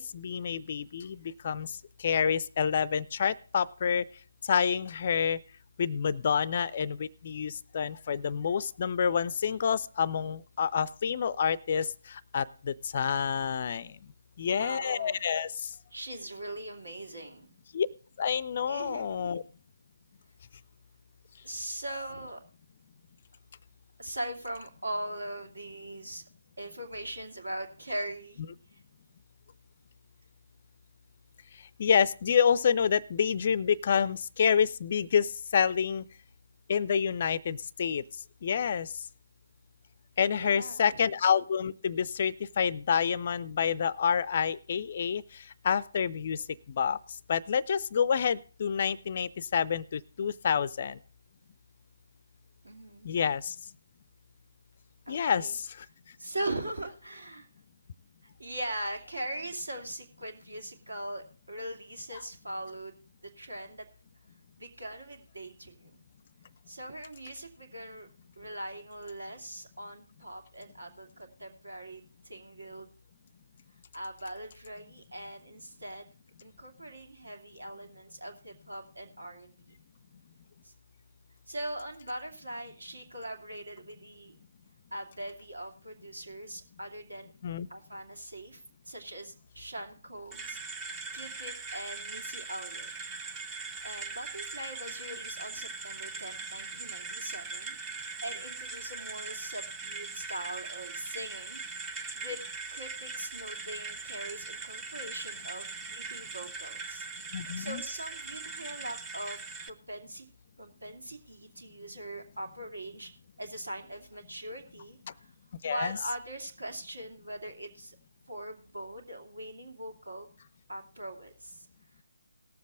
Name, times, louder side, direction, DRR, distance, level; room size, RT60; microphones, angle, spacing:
voice 1, 0.0-1.7 2.0-4.0 4.4-5.4 5.8-14.0 14.4-15.7 17.7-17.9 18.2-19.4 31.8-36.0 36.7-38.0 38.4-38.9 40.2-45.2 45.6-47.0 47.3-51.0 53.0-53.5 55.1-55.9 87.4-87.7 107.3-107.8 115.6-116.1, left 7 dB, 35° left, 20 dB, 0.4 m, -28 dB
voice 2, 14.5-15.2 15.9-17.5 18.6-19.3 21.4-22.4 24.0-26.2 26.6-28.4 28.7-28.8 40.3-40.8 52.6-53.1 55.1-55.6 56.2-57.5 58.4-63.0 63.2-63.9 64.6-66.0 66.7-68.1 68.4-72.9 73.9-76.1 76.4-79.6 80.6-80.7 81.5-84.4 84.9-87.3 87.7-90.6 91.1-92.9 93.8-101.9 102.1-107.1 107.6-109.4 109.6-110.3 110.6-113.1 113.4-115.3 115.6-118.0 118.3-120.3 120.7-121.7, right 1 dB, 70° right, 3 dB, 2.2 m, -41 dB
sound 1, 90.3-109.7, right 4 dB, 10° right, 0.5 m, -40 dB
18.5 x 7.3 x 3.6 m, 0.39 s
figure-of-eight pair, 145°, 0 cm